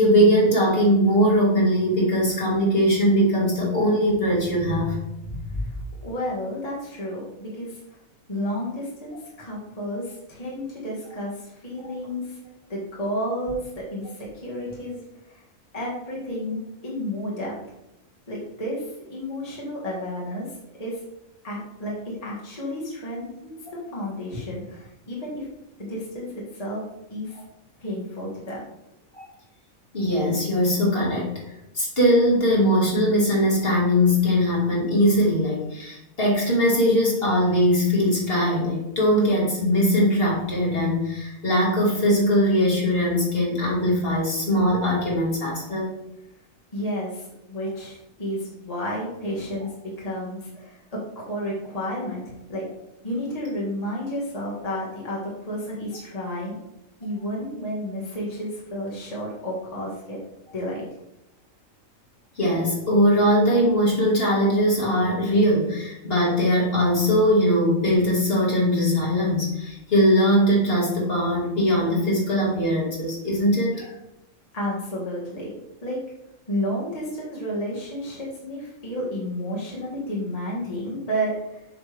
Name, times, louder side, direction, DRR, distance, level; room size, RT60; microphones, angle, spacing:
voice 1, 0.0-5.0 5.3-5.4 27.4-27.5 29.1-29.2 29.9-31.3 31.7-45.9 62.4-73.9, equal, 45° left, -4 dB, 2.3 m, -21 dB
voice 2, 6.0-7.8 8.3-12.4 12.7-15.0 15.3-15.4 15.7-17.6 18.3-21.0 21.4-23.6 23.9-25.5 25.8-26.8 27.1-27.4 27.8-28.6 46.7-49.7 50.0-52.2 52.5-52.6 53.0-56.6 57.0-60.2 60.5-60.9 74.5-75.5 75.8-76.0 76.5-81.7, equal, 25° left, -5 dB, 1.8 m, -31 dB
7.9 x 6.0 x 3.4 m, 0.89 s
omnidirectional pair, 1.4 m